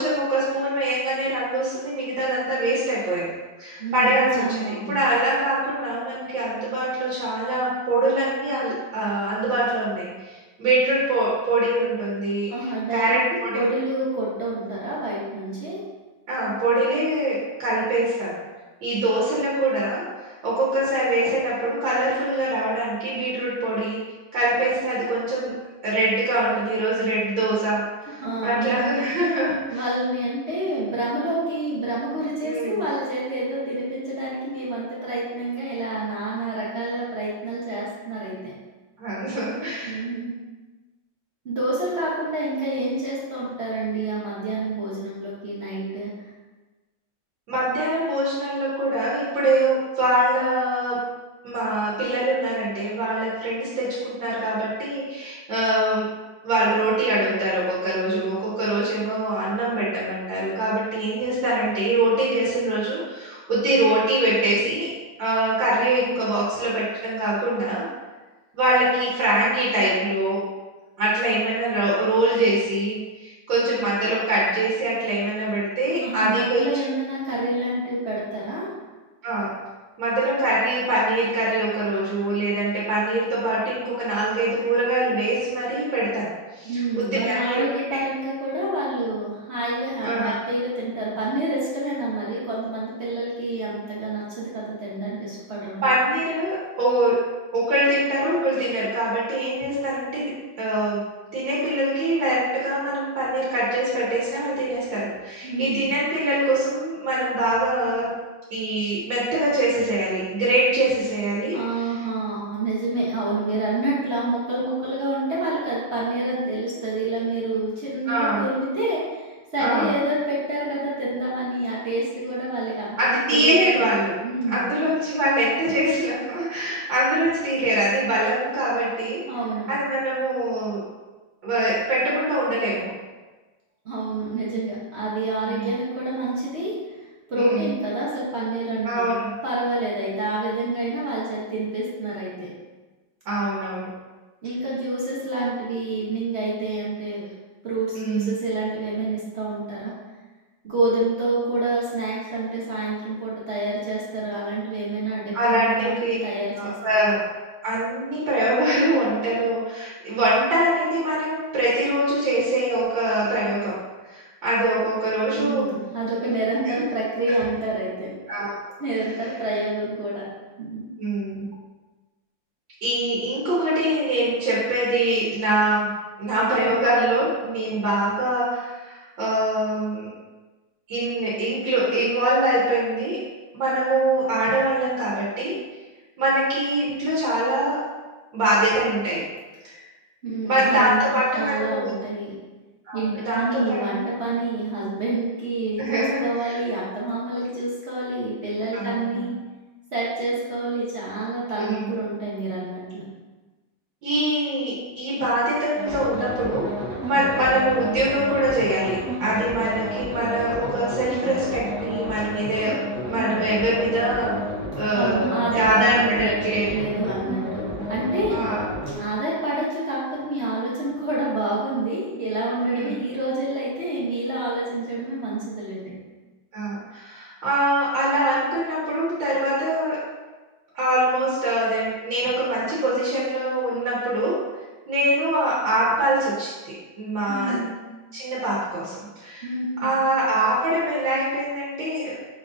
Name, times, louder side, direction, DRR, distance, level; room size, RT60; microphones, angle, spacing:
voice 1, 0.0-3.3 3.6-4.6 4.9-12.5 12.9-13.6 16.3-18.4 18.8-24.0 24.3-25.5 25.8-29.8 32.4-32.8 39.0-40.0 47.5-51.0 51.4-56.1 56.4-64.9 65.2-67.9 68.5-70.4 71.0-76.7 79.2-79.6 80.0-86.3 86.6-87.7 90.0-90.3 95.8-97.2 97.5-100.3 100.6-101.1 101.3-108.2 108.5-111.9 118.1-118.4 119.6-119.9 123.0-124.1 124.5-129.2 129.7-130.8 131.4-132.9 135.4-135.7 137.4-137.7 138.8-139.3 143.3-143.9 148.0-148.3 155.3-156.2 156.6-157.2 157.6-163.8 164.1-165.7 166.6-166.8 168.3-168.6 171.0-171.5 172.8-180.1 180.9-183.2 183.5-185.6 186.2-187.9 188.3-189.2 189.6-189.8 190.4-191.9 192.9-193.8 195.8-196.6 198.7-199.3 201.6-201.9 204.0-206.7 207.1-212.8 213.1-214.4 214.8-216.9 218.3-218.6 222.6-222.9 226.5-230.0 230.8-234.4 234.9-237.6 238.1-239.5 239.8-242.1, right 1 dB, 75° right, -7 dB, 1.6 m, -23 dB
voice 2, 3.8-5.0 12.5-13.2 13.5-15.8 28.2-29.1 29.7-38.5 39.8-40.3 41.4-46.1 76.0-78.7 86.6-95.8 105.4-105.9 111.5-124.7 129.3-129.7 133.8-139.1 139.4-142.5 144.4-147.3 147.6-149.9 150.6-156.8 165.3-168.2 168.8-170.2 170.6-170.9 190.2-192.3 192.9-199.3 199.9-203.0 214.9-218.4 218.9-226.0 237.3-237.8 239.4-239.9, right 2 dB, 50° right, -7 dB, 0.8 m, -27 dB
sound 1, 205.8-218.9, equal, 15° right, 0.7 m, -31 dB
5.3 x 3.4 x 2.4 m, 1.2 s
omnidirectional pair, 2.2 m